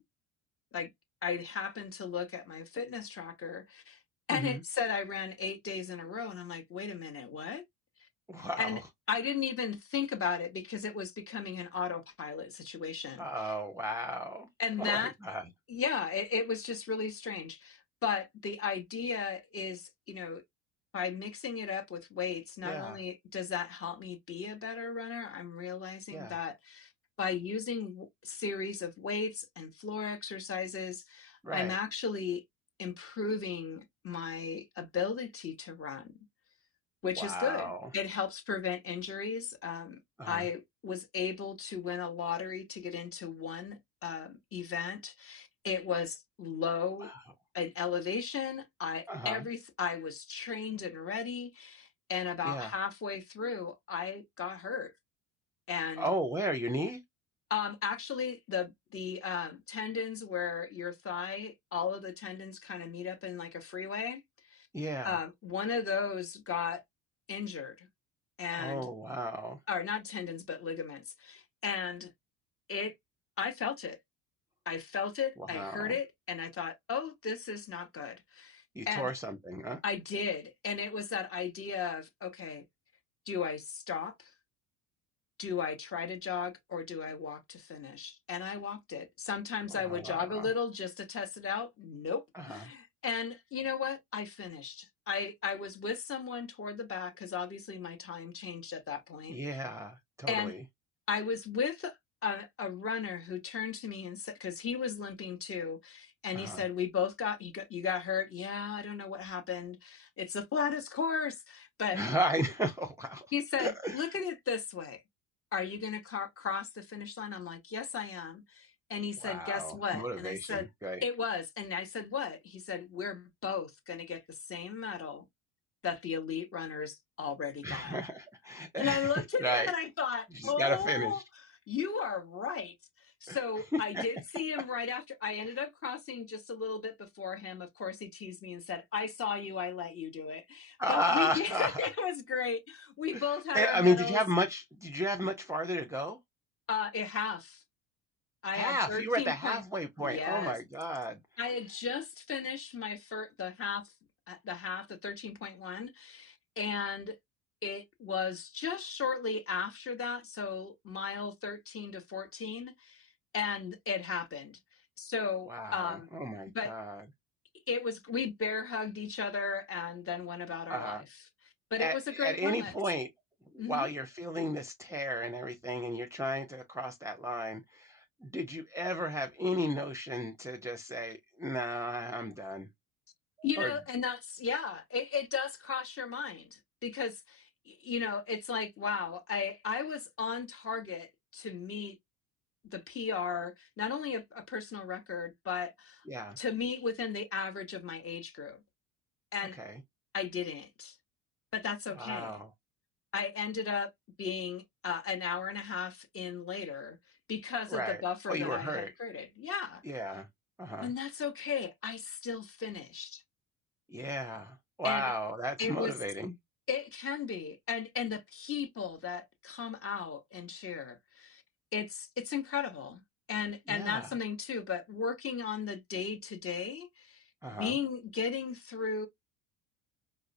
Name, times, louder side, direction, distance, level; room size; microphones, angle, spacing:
voice 1, 1.2-4.0 4.3-7.6 8.6-8.8 9.1-13.2 14.6-15.1 15.7-20.4 20.9-26.9 27.2-32.4 32.8-36.1 37.0-40.0 40.3-47.1 47.5-54.9 55.7-56.1 57.5-64.2 64.5-64.7 65.0-66.8 67.3-67.9 68.4-68.9 69.7-72.1 72.7-72.9 73.4-74.0 74.7-79.1 79.8-82.6 83.3-84.3 85.4-99.6 100.3-100.5 101.1-102.0 102.2-112.0 113.3-115.0 115.5-120.7 121.0-124.2 124.5-125.2 125.8-128.0 128.8-131.2 131.7-132.7 133.2-144.2 146.7-147.6 148.4-149.6 150.0-150.5 151.4-153.9 154.3-157.1 157.6-163.1 163.3-164.6 165.0-166.1 166.5-166.7 167.7-171.0 171.7-172.7 173.6-173.9 183.4-191.9 192.7-196.0 196.4-198.6 199.3-199.6 200.1-201.0 201.5-202.4 203.1-203.9 204.2-207.0 207.3-209.8 210.8-213.2 214.8-215.1 215.6-215.9 216.7-221.4 221.7-223.0 223.3-227.2 227.6-229.1, left 6 dB, 30° left, 0.9 m, -35 dB
voice 2, 4.3-4.6 8.3-8.8 13.2-14.5 14.8-15.4 22.6-23.0 26.1-26.3 31.4-31.8 37.0-37.8 40.2-40.4 47.0-47.2 49.1-49.4 52.4-52.7 56.0-57.0 64.7-65.2 68.5-69.6 75.5-75.9 78.7-79.8 89.8-90.5 92.3-92.6 99.3-100.6 106.3-106.6 111.9-113.3 113.6-114.1 119.2-121.0 127.6-129.1 129.4-129.7 130.3-131.2 133.3-133.4 133.7-134.0 140.8-141.9 143.1-143.3 143.5-146.2 148.5-151.2 165.5-167.0 170.7-171.0 171.8-173.1 173.5-182.7 183.6-183.7 196.1-196.4 199.6-199.8 202.0-202.5 207.7-208.0 208.3-208.9 209.8-210.3 210.6-210.9 213.9-216.3 223.7-224.1 227.4-227.7, equal, 5° right, 0.6 m, -34 dB
4.7 x 2.1 x 2.5 m
hypercardioid pair, 65°, 44 cm